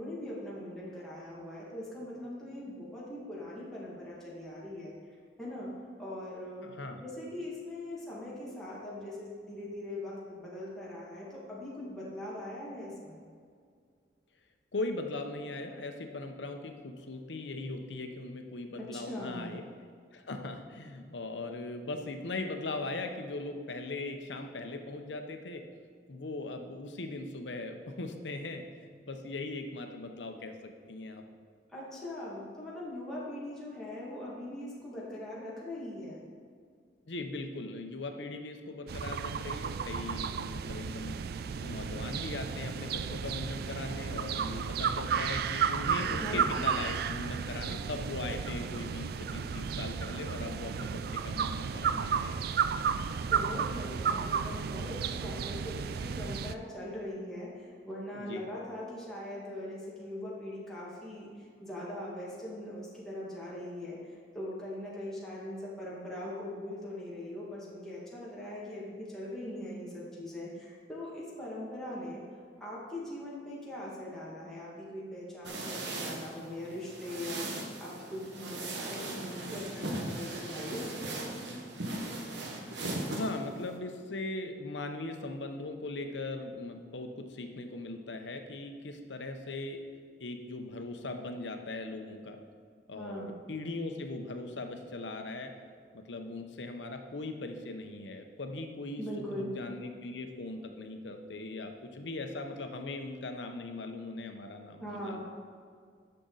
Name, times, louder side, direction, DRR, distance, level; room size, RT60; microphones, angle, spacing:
voice 1, 0.0-4.9 5.4-5.7 6.0-6.7 7.0-13.2 18.8-19.5 31.7-36.2 46.1-46.4 53.3-72.2 72.6-81.4 92.9-93.3 99.0-99.6 104.8-105.2, left 1 dB, 5° left, -8 dB, 1.9 m, -41 dB
voice 2, 6.6-7.0 14.7-19.6 20.1-25.6 26.1-31.2 37.1-41.2 41.6-52.5 58.1-58.5 83.1-89.8 90.2-92.4 92.9-95.5 95.9-99.0 99.3-105.2, left 2 dB, 90° left, 5 dB, 0.9 m, -39 dB
sound 1, 38.9-56.5, right 6 dB, 60° right, 0.3 m, -33 dB
sound 2, 75.4-83.8, right 2 dB, 80° right, 1.2 m, -39 dB
10.5 x 6.7 x 4.0 m, 2.1 s
head